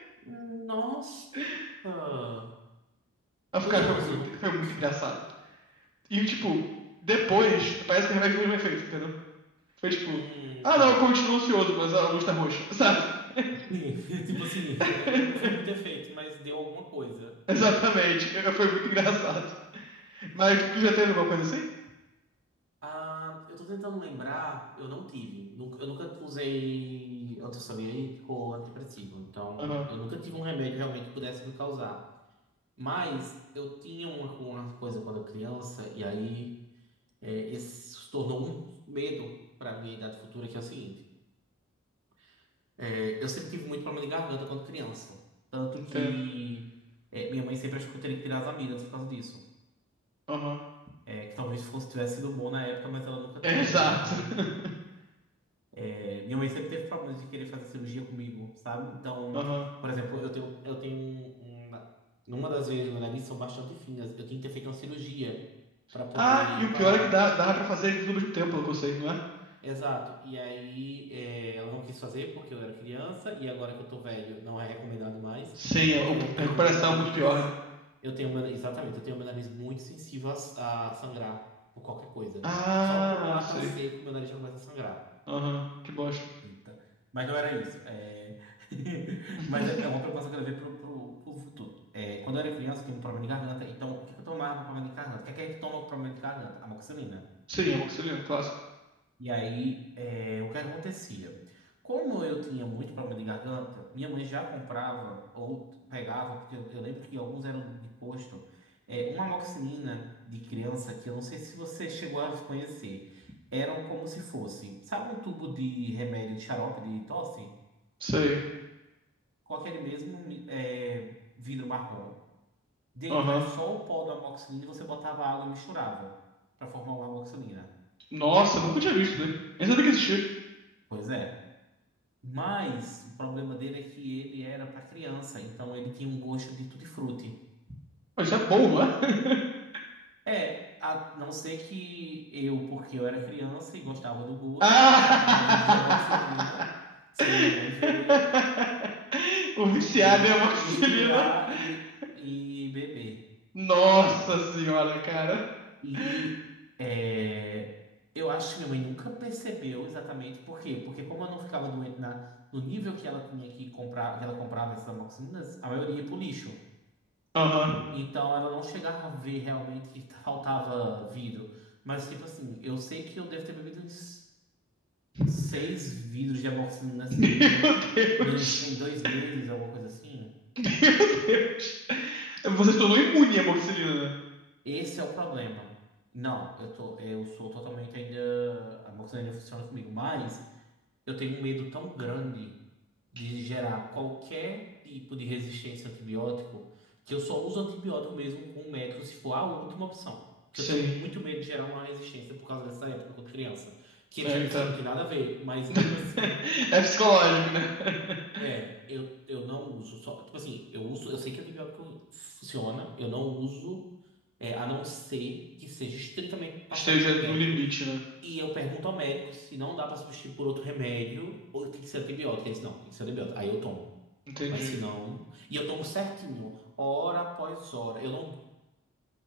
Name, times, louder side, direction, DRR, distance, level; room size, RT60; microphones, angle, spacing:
voice 1, 0.2-1.3 1.8-2.5 3.6-4.3 4.6-4.8 10.0-11.1 13.5-17.6 20.3-20.4 22.8-32.0 32.8-36.5 37.2-38.6 38.9-39.3 39.6-41.0 42.8-45.2 45.5-46.7 47.1-49.4 51.1-54.4 55.8-59.4 59.8-61.9 62.3-65.4 65.9-67.1 69.6-75.5 76.1-77.2 78.0-81.4 81.8-82.4 82.8-85.0 86.4-86.8 87.1-97.3 99.2-105.6 105.9-108.4 108.9-117.6 119.5-122.2 122.9-126.1 126.6-127.7 130.9-131.4 132.2-137.4 140.3-146.6 147.2-148.2 149.7-151.9 152.1-153.2 154.1-154.3 155.8-156.4 156.8-157.7 158.1-166.6 167.9-174.2 175.3-177.6 178.2-180.3 184.6-185.7 186.1-190.4 191.1-192.5 193.1-196.7 197.1-200.2 200.5-206.5 208.4-213.8 214.4-217.4 218.2-223.9 224.5-228.4, right 1 dB, 70° right, 2 dB, 1.7 m, -36 dB
voice 2, 1.3-1.7 3.5-3.8 4.4-5.1 6.1-6.6 7.0-9.1 9.8-10.2 10.6-13.0 14.8-15.5 17.5-19.4 19.7-19.9 20.1-21.6 29.6-29.8 45.9-46.1 50.3-50.6 53.4-54.5 59.3-59.6 66.2-69.2 75.6-77.5 82.4-83.7 85.3-86.2 89.5-89.6 97.5-98.5 118.0-118.4 123.1-123.5 128.1-129.3 129.6-130.2 138.2-139.4 144.6-145.8 147.2-147.5 147.8-148.6 149.1-151.7 153.5-155.4 155.9-156.3 167.3-167.7 175.2-175.3 177.1-178.6 179.0-179.1 180.6-184.1 200.6-200.9 204.2-204.7 205.7-205.8 206.2-207.9 208.3-208.5 216.7-218.0 224.4-224.7, right 1 dB, 25° right, 0 dB, 1.6 m, -25 dB
11.5 x 9.3 x 6.0 m, 0.96 s
head